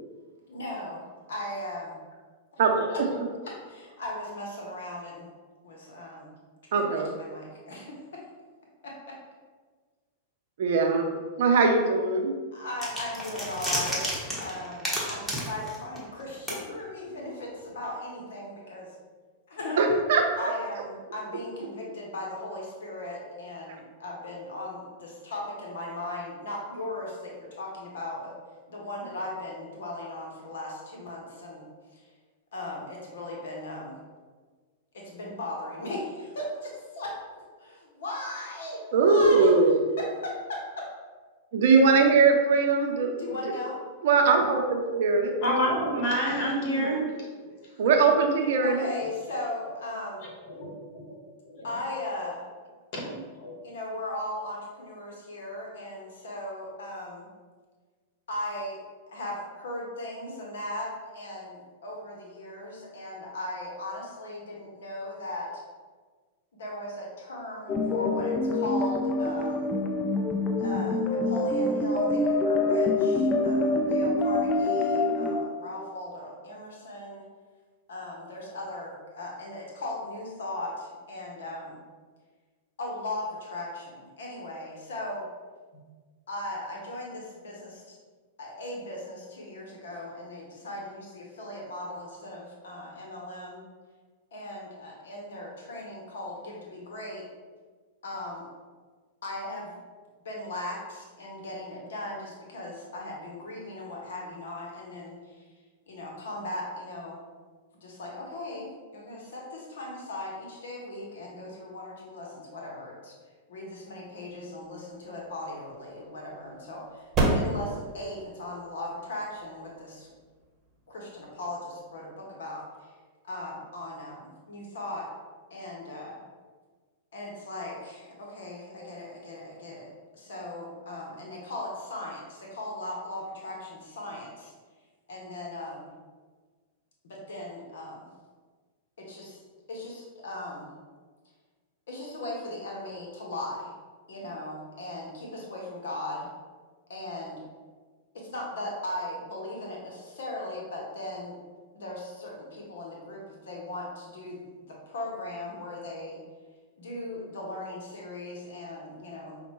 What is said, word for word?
No, I, um Okay. I was messing around and was, um, getting Okay. into my mic. Yeah. Well, how you doing? I I'm doing alright. Um, I'm trying to find a Christian room, even if it's about anything, because I am I'm being convicted by the Holy Spirit, and I've been on this topic in my mind, not yours that you're talking about, but the one that I've been dwelling on for the last two months, and um, it's really been um, it's been bothering me. Just like, why, why? Ooh. Do you want to hear it, Freedom? Do, Do what do, now? well, I'm open to hearing it. Oh, I don't mind. I'm here. We're open to hearing it. Okay, so um, I uh, you know, we're all entrepreneurs here, and so um, I have heard things and that and over the years, and I honestly didn't know that there was a term for what it's called. Um, uh, Napoleon Hill, Think and Grow Rich, uh, Dale Carnegie, uh, Ralph Waldo Emerson. Um, there's other, uh, and it's called New Thought and um, oh, Law of Attraction. Anyway, so I I joined this business, uh, a business two years ago, and they decided to use the affiliate model instead of uh, M L M. And uh, in their training called Give to Be Great, um, I have been lax in getting it done just because I had been grieving and what have you not. And then, you know, combat, you know, just like, okay, you're going to set this time aside each day a week and go through one or two lessons, whatever. It's read this many pages and listen to it audibly, whatever. And so I'm in lesson eight. It's on the law of attraction, what this Christian apologist wrote a book about um, on um, New Thought. And, uh, and it's like, okay, I get it, I get it, I get it. So, um, and they call it science. They call the law, law of attraction science. And then, um, but then, um, it's just, it's just, um, it's just a way for the enemy to lie, you know, and keep us away from God. And it's not that I believe in it necessarily, but then there's certain people in the group, if they want to do the program where they do the learning series and, you know,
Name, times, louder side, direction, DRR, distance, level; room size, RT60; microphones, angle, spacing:
voice 1, 0.5-1.0 1.3-1.9 2.5-2.6 3.4-5.3 5.6-6.3 6.7-8.2 8.8-9.2 12.5-14.1 14.4-18.9 19.5-19.8 20.4-28.3 28.7-31.7 31.9-32.0 32.5-34.0 34.9-39.5 40.0-40.8 43.2-43.8 48.6-50.3 51.6-52.4 53.6-57.3 58.3-58.8 59.1-65.6 66.5-69.8 70.6-77.3 77.9-81.8 82.8-85.3 85.7-85.8 86.3-88.0 88.4-93.6 94.3-97.2 98.0-98.5 99.2-99.8 100.2-105.4 105.9-107.2 107.8-113.1 113.5-120.1 120.9-122.6 123.2-125.1 125.5-126.2 127.1-129.9 130.1-134.5 135.1-135.9 137.0-138.1 139.0-139.4 139.7-140.7 141.9-143.7 144.1-146.3 146.9-147.4 148.1-151.4 151.7-156.2 156.8-159.4, left 1 dB, 75° left, -1 dB, 0.8 m, -38 dB
voice 2, 6.7-7.1 10.6-11.1 11.4-12.3 19.8-20.5 38.9-39.8 41.5-43.2 43.5-43.6 44.0-45.3 47.8-48.9, right 4 dB, 65° right, 3 dB, 0.5 m, -21 dB
sound 1, 12.8-16.2 16.5-16.6, equal, 5° left, 1.1 m, -31 dB
voice 3, 45.4-47.0 50.5-51.2 51.4-51.7 52.9-53.0 53.3-53.5, equal, 50° left, -3 dB, 1.3 m, -28 dB
sound 2, 67.7-75.4, left 2 dB, 25° left, 0.4 m, -26 dB
sound 3, 114.6-121.8, right 2 dB, 30° right, 0.9 m, -33 dB
5.1 x 2.1 x 3.0 m, 1.4 s
hypercardioid pair, 105°, 0 cm